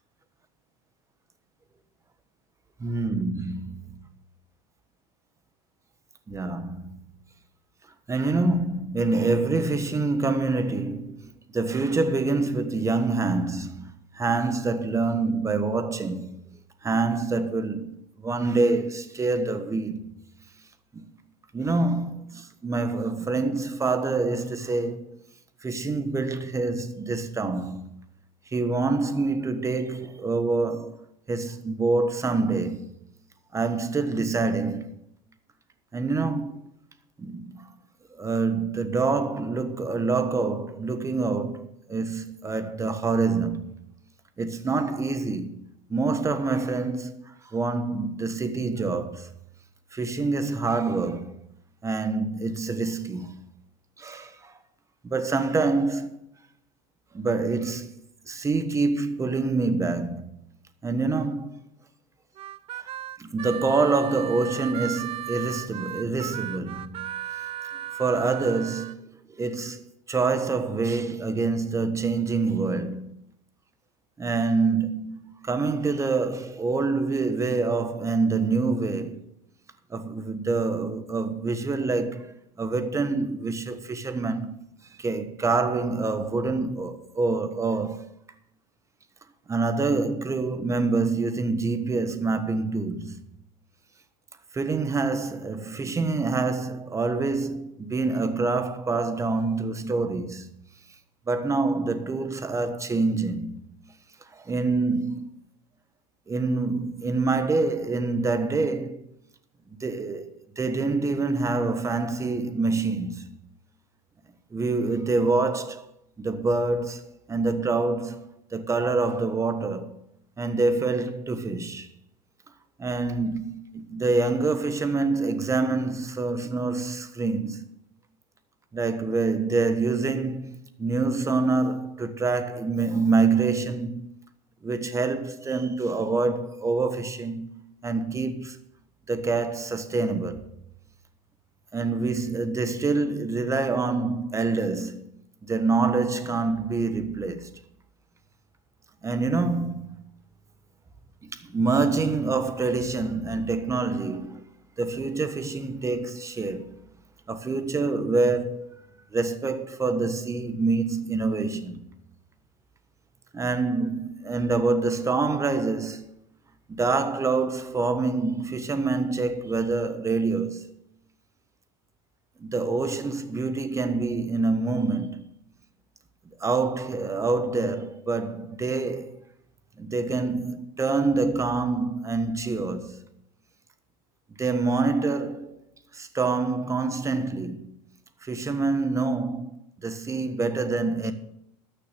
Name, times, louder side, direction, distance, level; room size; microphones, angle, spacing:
voice 1, 2.8-3.7 6.3-7.1 8.1-16.4 16.8-20.1 20.9-21.0 21.5-25.2 25.6-27.9 28.5-32.9 33.5-34.9 35.9-36.6 37.2-37.7 38.1-43.8 44.4-45.6 45.9-49.3 49.9-51.4 51.8-53.3 54.0-54.5 55.0-56.2 57.1-57.9 58.3-60.3 60.8-61.6 62.7-62.8 63.2-67.1 67.9-73.1 74.2-79.2 79.9-84.6 85.0-88.1 89.5-93.2 94.5-100.5 101.3-103.6 104.4-105.3 106.3-109.1 109.8-113.4 114.5-115.9 116.2-119.9 120.4-121.9 122.8-127.6 128.7-134.1 134.6-138.6 139.1-140.5 141.7-145.1 145.4-147.5 149.0-149.9 151.2-154.5 154.8-156.7 157.3-158.8 159.1-161.9 163.3-166.1 166.7-170.8 172.4-175.2 176.4-179.1 179.8-183.0 184.4-185.6 185.9-187.7 188.2-191.1, right 3 dB, 15° right, 1.3 m, -26 dB
Harmonica, 62.4-68.9, right 12 dB, 30° right, 0.4 m, -35 dB
13.0 x 6.8 x 7.6 m
supercardioid pair, 120°, 18 cm